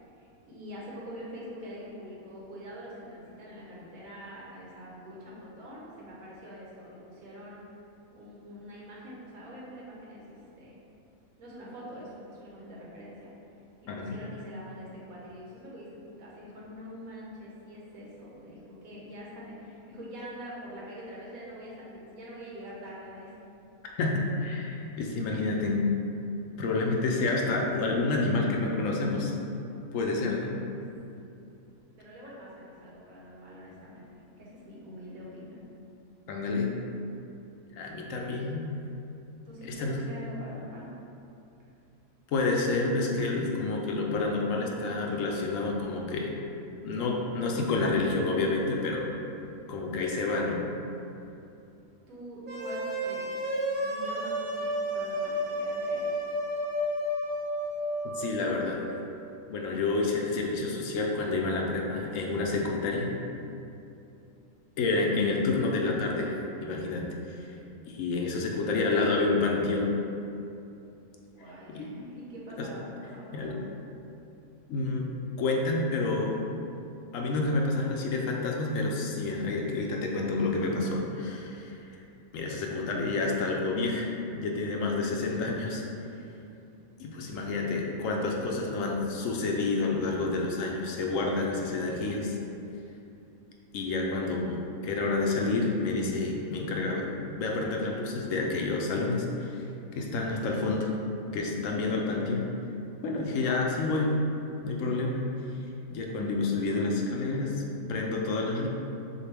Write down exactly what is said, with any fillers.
Y hace poco vi en Facebook que alguien publicó, cuidado los que transitan en la carretera esa muy champotón, se me apareció eso, le pusieron un, una imagen, o sea, obviamente la imagen es, este, no es una foto, es, es una imagen de referencia. Y ah, pusieron y se la mandé a este cuate y le digo, ¿usted lo viste en tu casa? Y dijo, no manches, ¿y es eso? Me dijo, que ya está, me dijo, ya anda por la calle otra vez, ya no voy a salir, ya no voy a llegar tarde a esto. Pues imagínate, probablemente sea hasta algún animal que no conocemos. Puede ser. Pero le vuelvo a hacer algo para normal, honestamente. Esa es mi humilde opinión. Ándale. A mí también. ¿Tú sí Esta, crees que hay algo paranormal? puede ser, es que como que lo paranormal está relacionado como que, no, no así con la religión obviamente, pero como que ahí se va, ¿no? ¿Tú, tú has este, vivido alguna situación paranormal que te hiciera creer? Sí, la verdad. Bueno, yo hice el servicio social cuando iba a la prepa en una secundaria. Era en el turno de la tarde, imagínate. Y en esa secundaria al lado había un panteón. Y, ¿Y qué o sea, pasaba? ¿Qué pasaba? era- mm, cuentan, pero a mí nunca me pasaron así de fantasmas, pero sí, ahí- ahorita te cuento lo que me pasó. Mira, esa secundaria ya está algo vieja, ya tiene más de sesenta años. Y pues imagínate cuántas cosas no han sucedido a lo largo de los años, se guardan esas energías. Y ya cuando era hora de salir, me dice mi encargado, ve a prender las luces de aquellos salones que están hasta el fondo, que están viendo el panteón. Bueno, dije, ya, sí voy, no hay problema. Ya cuando iba subiendo las escaleras, prendo todas las luces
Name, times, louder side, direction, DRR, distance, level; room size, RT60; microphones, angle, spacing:
voice 1, 0.2-7.6 8.1-10.8 11.4-13.3 13.8-23.4 30.6-30.8 31.2-31.4 32.0-35.7 37.8-38.1 39.4-40.9 52.1-56.1 71.3-73.6, equal, 85° right, -6 dB, 1.5 m, -45 dB
voice 2, 24.0-25.9 26.6-29.3 29.9-30.6 36.3-36.7 37.7-38.7 39.6-40.0 42.3-46.3 46.8-49.0 49.7-50.6 58.1-59.0 59.5-63.1 64.8-66.4 66.6-67.5 67.9-69.9 71.7-71.9 72.6-72.7 73.3-73.5 74.7-75.1 75.4-76.4 77.1-82.0 82.3-85.8 87.0-92.4 93.7-99.6 99.9-100.9 101.3-102.4 103.0-104.2 104.6-105.2 105.9-107.6 107.9-108.7, left 3 dB, 75° left, 0 dB, 1.0 m, -29 dB
sound 1, 52.5-58.6, equal, 45° right, 0.8 m, -31 dB
6.4 x 2.4 x 3.4 m, 2.8 s
omnidirectional pair, 1.5 m